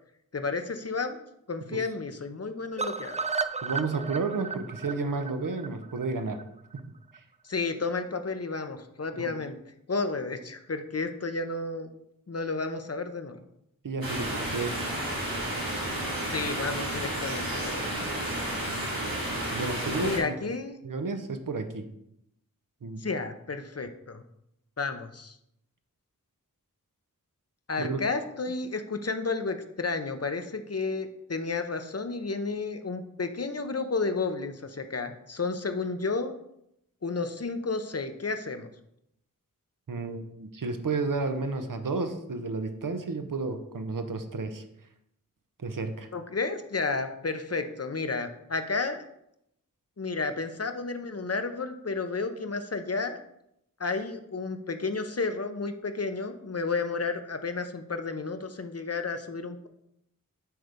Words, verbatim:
¿Te parece si va? Confía pues, en mí, soy muy bueno en lo que hago. Pues vamos a probarnos porque si alguien más lo ve, nos puede ganar. Sí, toma el papel y vamos, rápidamente. Corre, de hecho, porque esto ya no, no lo vamos a ver de nuevo. Sí, ya sí. Sí, vamos directamente. Y aquí... Leones, es por aquí. Sí, ah, perfecto. Vamos. Acá estoy escuchando algo extraño. Parece que tenías razón y viene un pequeño grupo de goblins hacia acá. Son, según yo, unos cinco o seis. ¿Qué hacemos? Mm, si les puedes dar al menos a dos desde la distancia, yo puedo con los otros tres de cerca. ¿No crees? Ya, perfecto. Mira, acá, mira, pensaba ponerme en un árbol, pero veo que más allá hay un pequeño cerro, muy pequeño. Me voy a demorar apenas un par de minutos en llegar a subir un...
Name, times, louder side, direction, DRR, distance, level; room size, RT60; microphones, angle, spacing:
voice 1, 0.3-1.2 1.5-3.2 7.4-9.6 9.9-11.9 12.3-13.4 16.3-18.0 20.0-20.7 23.0-24.2 24.8-25.4 27.7-36.3 37.0-38.7 46.1-49.0 50.0-53.2 53.8-59.7, left 4 dB, 45° left, 8 dB, 0.7 m, -32 dB
sound 1, 2.8-6.8 7.1-7.2 7.5-7.6 7.9-8.0, right 5 dB, 20° right, 0.4 m, -34 dB
voice 2, 3.6-6.4 6.7-7.2 9.1-9.4 13.8-14.9 19.5-20.4 20.8-21.9 22.8-23.1 27.8-28.1 39.9-44.6 45.6-46.1, right 3 dB, 65° right, 7 dB, 0.8 m, -32 dB
sound 2, 14.0-20.2, right 1 dB, 80° right, 2.4 m, -31 dB
7.9 x 3.4 x 5.1 m, 0.79 s
wide cardioid pair, 50°, 34 cm